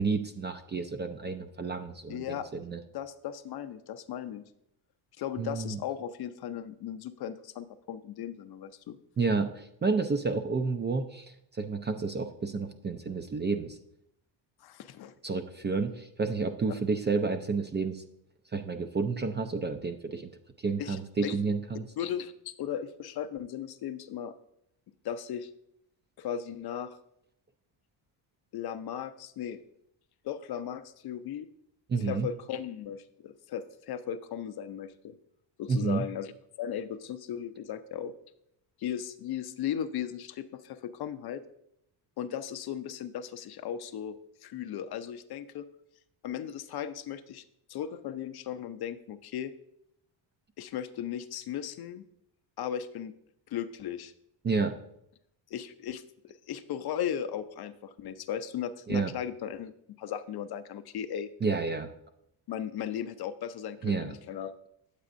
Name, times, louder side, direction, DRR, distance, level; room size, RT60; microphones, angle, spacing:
voice 1, 0.0-2.8 5.4-5.8 9.2-13.8 15.2-18.0 18.5-20.3 20.6-21.9 31.9-32.3 35.7-36.1 54.4-54.8 58.9-59.1 61.4-61.9 63.8-64.1, right 4 dB, 25° right, 7 dB, 0.4 m, -30 dB
voice 2, 2.1-2.5 2.9-4.4 5.2-9.0 14.6-15.1 16.7-16.8 20.8-21.4 22.0-24.3 25.0-25.5 26.2-27.0 28.5-29.6 30.2-31.5 32.0-35.1 35.6-36.3 36.6-38.1 38.8-41.4 42.2-44.2 44.4-45.7 46.2-47.4 47.7-49.5 50.6-52.0 52.6-53.1 53.5-54.1 55.5-56.0 56.5-59.7 60.0-61.3 62.5-64.5, left 9 dB, 50° left, 9 dB, 0.6 m, -36 dB
8.8 x 8.2 x 2.5 m, 0.77 s
cardioid pair, 110°, 48 cm